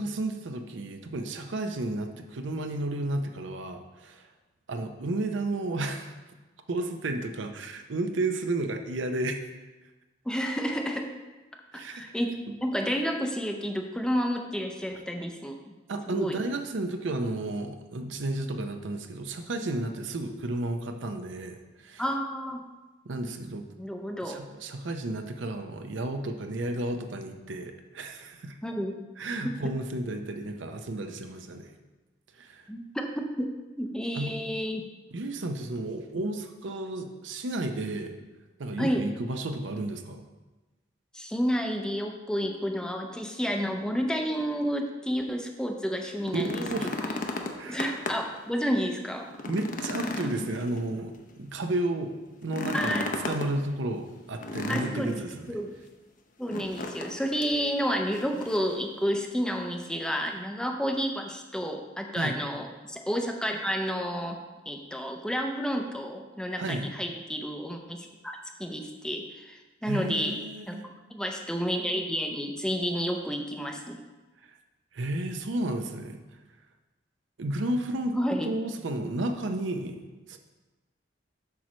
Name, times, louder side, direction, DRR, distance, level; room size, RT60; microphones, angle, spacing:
voice 1, 0.0-4.3 4.7-6.1 6.7-9.4 11.7-12.0 12.5-12.6 15.9-22.0 23.0-23.6 24.2-28.6 29.2-31.7 32.4-32.6 34.1-34.3 35.1-38.2 38.6-40.2 46.3-47.0 47.6-47.9 49.5-52.1 52.4-55.6 62.2-62.4 66.6-66.9 69.8-70.8 74.9-76.2 77.4-78.2 78.4-80.4, right 2 dB, 80° right, 6 dB, 0.6 m, -32 dB
voice 2, 10.3-11.1 11.9-15.7 16.1-16.4 22.0-22.6 23.8-24.4 28.6-29.0 29.4-29.6 32.7-33.5 33.8-34.8 38.8-39.0 41.1-46.6 47.6-49.3 52.7-53.1 54.7-55.7 56.4-64.4 64.7-70.4 70.6-70.8 71.1-74.0 78.1-78.5, equal, 5° left, 3 dB, 0.5 m, -30 dB
sound 1, 46.1-48.4 48.8-48.9 49.3-51.2 52.4-53.5 54.4-55.3 56.5-57.1 57.4-57.6 58.1-58.7 59.8-59.9, left 2 dB, 45° left, 0.6 m, -34 dB
8.3 x 3.1 x 6.0 m, 1.2 s
head